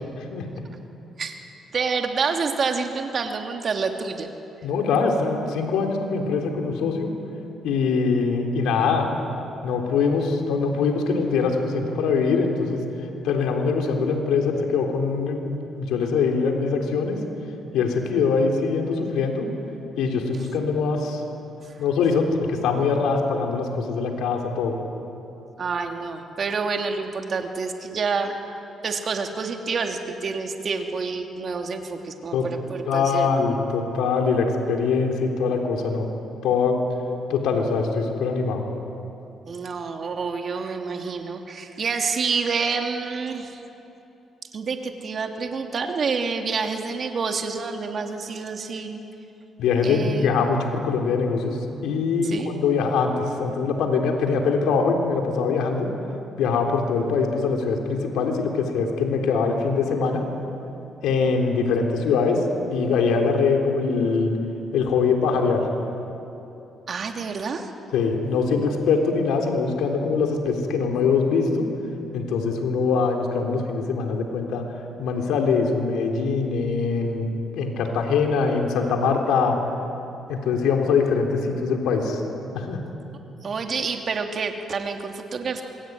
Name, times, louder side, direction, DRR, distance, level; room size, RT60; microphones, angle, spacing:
voice 1, 1.7-4.3 21.6-21.8 25.6-28.4 28.8-33.3 39.5-43.6 44.5-49.0 49.8-50.5 52.2-52.5 66.9-67.7 83.4-85.6, right 5 dB, 50° right, 4 dB, 2.9 m, -28 dB
voice 2, 4.6-7.1 7.6-9.1 9.6-12.8 13.2-17.2 17.7-19.5 20.0-21.2 21.8-24.8 32.3-32.5 32.9-36.1 36.4-36.8 37.3-38.6 49.6-55.9 56.4-60.2 61.0-62.4 62.7-64.3 64.7-65.6 67.9-71.7 72.1-74.6 75.0-77.3 77.6-79.6 80.3-82.2 82.5-82.8, left 5 dB, 90° left, 2 dB, 3.7 m, -23 dB
26.0 x 22.0 x 9.6 m, 2.9 s
cardioid pair, 90°, 0 cm